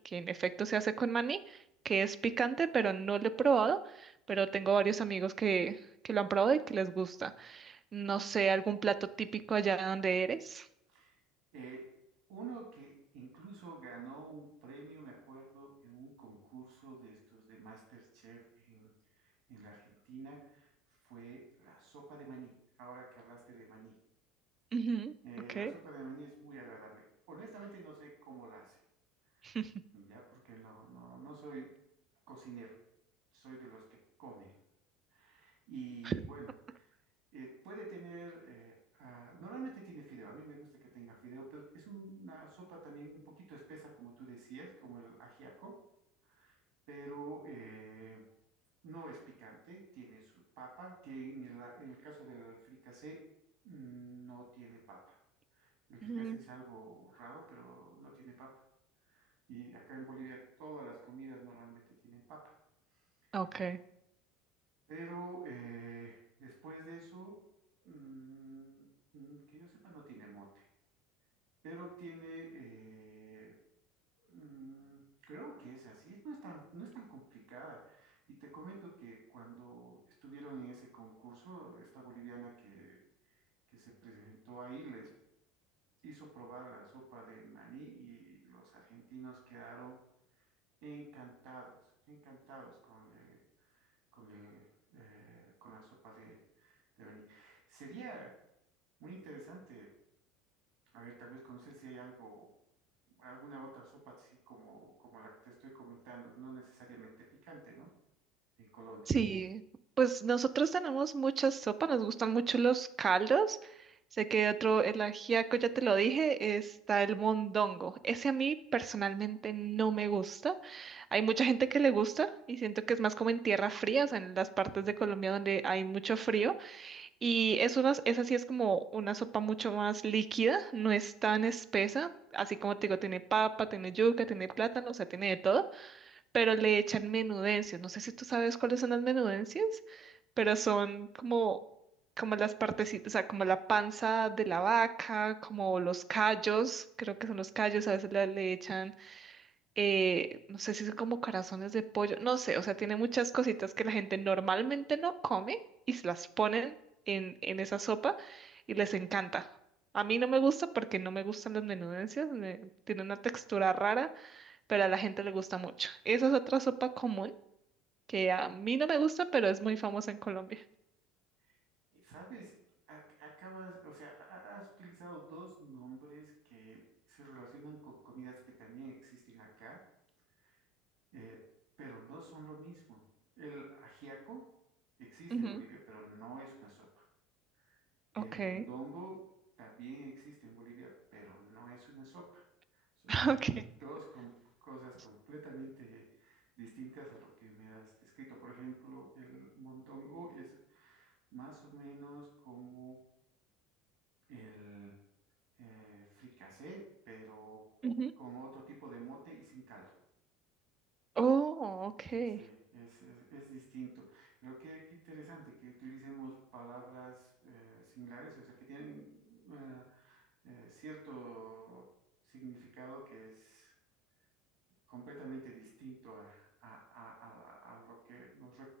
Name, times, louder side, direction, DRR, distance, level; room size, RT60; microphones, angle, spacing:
voice 1, 0.0-1.6 1.8-5.8 6.0-10.7 24.7-25.1 25.6-25.7 29.4-29.7 36.1-36.2 56.0-56.4 63.3-63.8 109.1-109.6 110.0-113.6 114.2-141.6 142.2-149.4 149.8-155.6 155.9-156.7 157.1-159.5 159.9-167.3 168.1-170.6 185.3-185.6 188.2-188.7 193.1-193.6 207.8-208.1 211.2-212.4, right 6 dB, 30° right, 13 dB, 0.4 m, -32 dB
voice 2, 10.9-11.2 11.5-11.8 12.3-24.0 25.2-28.8 29.4-29.6 29.9-31.7 32.3-32.7 33.3-34.5 35.1-36.9 37.3-45.7 46.2-46.6 46.9-48.2 48.8-53.2 53.6-55.2 55.5-58.5 59.0-62.5 63.2-63.4 64.9-67.4 67.8-68.9 69.1-70.7 71.6-73.5 74.2-85.1 86.0-90.0 90.4-90.5 90.8-93.4 93.7-98.3 99.0-99.9 100.9-102.5 103.1-107.9 108.6-109.1 171.4-171.6 171.9-172.5 172.9-179.8 180.4-180.6 181.1-181.4 181.8-183.0 183.4-184.4 185.0-187.0 187.5-187.8 188.1-189.2 189.6-192.4 192.7-193.3 193.8-194.3 194.6-203.0 204.3-204.9 205.6-207.7 208.2-209.9 212.3-221.8 222.2-223.7 224.9-228.7, right 4 dB, 75° right, 0 dB, 1.5 m, -50 dB
6.1 x 3.1 x 5.3 m, 0.79 s
supercardioid pair, 105°, 0 cm